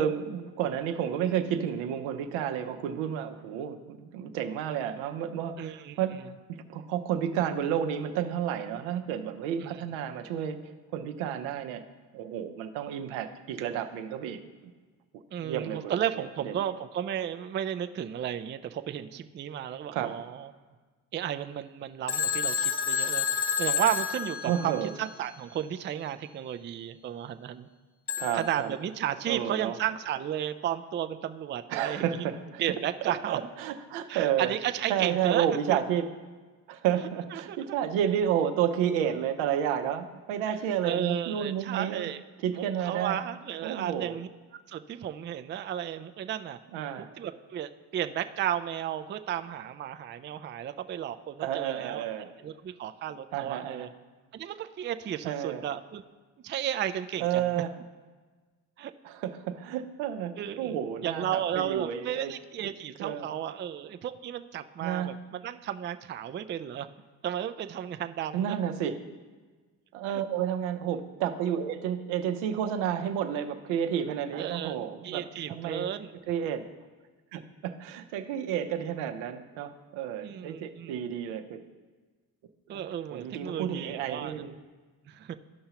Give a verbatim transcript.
เออ ก่อนหน้านี้ผมก็ไม่เคยคิดถึงในมุมคนพิการเลย พอคุณพูดมา โอ้โฮ เจ๋งมากเลยอะเนาะ ม ม อืเพราะ ม ๆ เพราะคนพิการบนโลกนี้มันตั้งเท่าไรเนาะ ถ้าเกิดแบบ เฮ้ย พัฒนามาช่วยคนพิการได้เนี่ย โอ้โฮ มันต้อง อิมแพกต์ อีกระดับหนึ่งเข้าไปอีก โอ้โฮ อืม เยี่ยมเลยคุณ ตอนแรกผม ผมก็ ผมก็ไม่ ไม่ได้นึกถึง อะไรอย่างเงี้ย แต่พอไปเห็นคลิปนี้มาแล้วก็แบบ อคร๋อ ับ เอไอมัน มัน มันล้ำกว่าที่เราคิดไปเยอะเลย แต่อย่างว่ามันขึ้นอยู่กเับความคิดออ สร้างสรรค์ของคนที่ใช้งานเทคโนโลยี ประมาณนั้น คขนาดรับ แบบมิจฉาชๆ เอีอ เนพเขายัางะ สร้างสรรค์เลย ปลอมตัวเป็นตำรวจ อะไรอย่างงี้ เปลี่ยนแบ็กกราวนด์ เออ อันนี้ก็ใช้ใช่ เก่งเกิๆ โอ้ น มิจฉาชีพ มิจฉาชีพนี่ โอ้โฮ ตัว ครีเอต เลยแต่ละอย่างเนาะ ไม่น่าเชื่อเเออ ลย มุกนู่นมุใชก่ นี้ คิดมุกเขขึ้นมาาได้ มาเออ อา โอ้โฮ อย่างนี้ ล่า สุดที่ผมเห็นนะ อะไรมุกไอ้นั่นน่ะ อมุกา ที่แบบเปลี่ยน เปลี่ยนแบ็กกราวนด์แมว เพื่อตามหาหมาหาย แมวหาย แล้วก็ไปหลอกคนเวอ่าเจอแล้ว อ ๆ ๆ แล้วก็ไปขอค่ารถๆ อเขาอะ เออ า ๆ อันนี้มันก็ ครีเอทิฟ เสุด ๆ ออ อะ คือใช้เอไอกันเก่งจัง เออ เออ คือ โอ้โฮ อยน่าาเราอะ เราแบบไม่ ไม่ได้ ครีเอทิฟ เอเท่าเขาอ อะ เออ ไอ้พวกนี้มันจับมาแบบนะ มานั่งทำงานเฉาไม่เป็นเหรอ ทำไมต้องไปทำงานดำนดั้่วย? นน่ะสิ เออ ไปทำงาน โอ้โฮ จับไปอยู่เอเจน เอเจนซีโฆษณาให้หมดเลย แบบ ครีเอทิฟ ขนาดนเออ ี้ โอ้โฮ แบบ ครีเอทิฟทำไเมกิน จะ ครีเอต จะ ครีเอต กันขนาดนั้นเนาะ เออ อืเฮ้ย เจ๋ง ดี ม ๆ เลยคุณ ก็ เออ โเหอ้โฮ จมือนเทคริง ๆ ถ้โนาโลยพูดถึี งเอไอนี่ อย่างว่านะ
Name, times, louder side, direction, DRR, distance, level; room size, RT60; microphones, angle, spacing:
voice 1, 0.0-6.3 6.7-10.6 10.9-11.8 12.1-14.4 15.4-16.7 19.9-20.1 24.4-24.9 28.2-28.7 29.3-29.8 31.7-32.6 33.0-34.5 34.9-36.1 36.7-42.1 42.4-43.2 43.6-44.2 46.7-47.1 51.4-52.3 53.3-53.9 55.2-55.6 57.2-57.7 59.0-62.3 63.0-63.2 64.8-65.1 68.3-69.0 69.9-75.9 76.3-76.6 77.3-81.6 82.7-82.8 83.1-84.5, right 9 dB, 80° right, 7 dB, 0.7 m, -31 dB
voice 2, 5.6-6.0 9.6-9.8 15.3-20.5 21.1-27.7 28.3-32.1 32.6-33.4 34.1-35.8 37.3-37.6 40.5-40.6 40.8-42.2 42.6-44.3 44.7-46.6 47.0-52.1 52.4-53.9 54.3-56.0 56.4-57.6 58.8-58.9 60.4-60.8 61.0-66.9 67.2-68.6 70.1-70.2 74.3-76.1 80.2-81.0 82.7-84.3 85.1-85.3, right 10 dB, 25° right, 9 dB, 0.3 m, -33 dB
Telephone, 22.1-25.1 28.1-28.5, left 7 dB, 55° left, 1.1 m, -29 dB
13.0 x 5.5 x 2.9 m, 1.4 s
hypercardioid pair, 55°, 47 cm